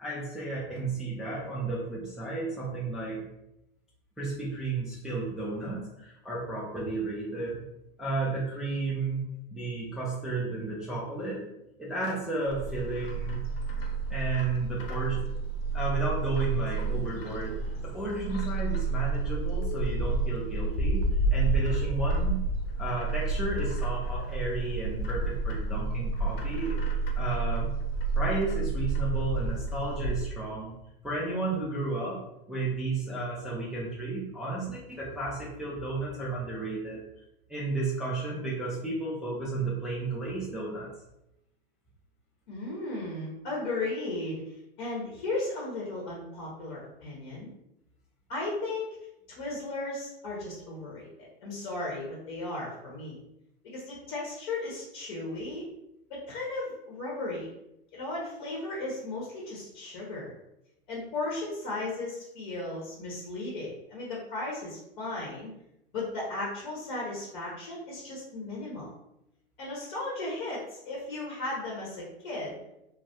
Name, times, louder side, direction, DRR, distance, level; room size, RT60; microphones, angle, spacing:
voice 1, 0.0-3.2 4.2-7.6 8.0-11.5 11.8-13.4 14.1-15.2 15.7-17.6 17.8-22.4 22.8-26.8 27.1-27.7 28.2-30.7 31.0-32.2 32.5-37.0 37.5-40.9, right 3 dB, ahead, -7 dB, 0.3 m, -33 dB
Bird, 12.5-30.2, right 3 dB, 75° left, 0.5 m, -30 dB
voice 2, 42.5-47.5 48.3-48.9 49.3-53.2 53.6-55.7 56.1-57.5 57.9-60.3 60.9-65.5 65.9-68.9 69.6-72.6, left 2 dB, 50° left, -4 dB, 0.8 m, -35 dB
2.2 x 2.0 x 2.8 m, 0.85 s
figure-of-eight pair, 95°, 30 cm